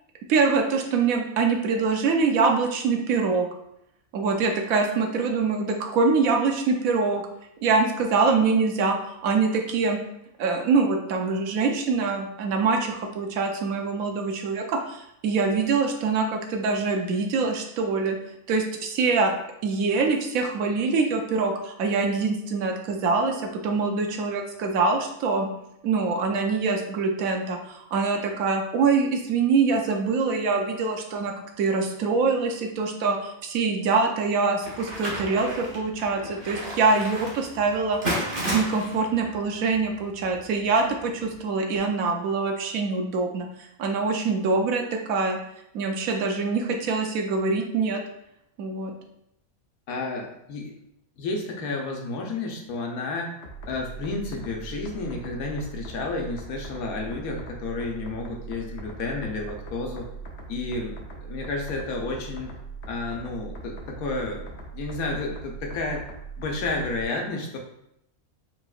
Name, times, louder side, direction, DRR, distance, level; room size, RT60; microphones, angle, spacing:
voice 1, 0.3-3.5 4.1-7.2 7.6-9.0 9.2-10.0 10.4-18.2 18.5-19.3 19.6-25.5 25.8-38.0 38.4-43.5 43.8-45.4 45.7-48.0 48.6-48.9, right 4 dB, 75° right, 3 dB, 1.1 m, -24 dB
sound 1, 34.6-41.4, equal, 35° right, 1.3 m, -34 dB
voice 2, 49.9-50.7 51.2-53.3 53.7-60.1 60.5-62.5 62.9-64.4 64.7-66.0 66.4-67.6, left 3 dB, 85° left, 1 dB, 1.3 m, -31 dB
sound 2, 53.4-67.1, right 4 dB, 55° left, 0.9 m, -40 dB
4.8 x 3.8 x 2.4 m, 0.78 s
omnidirectional pair, 1.5 m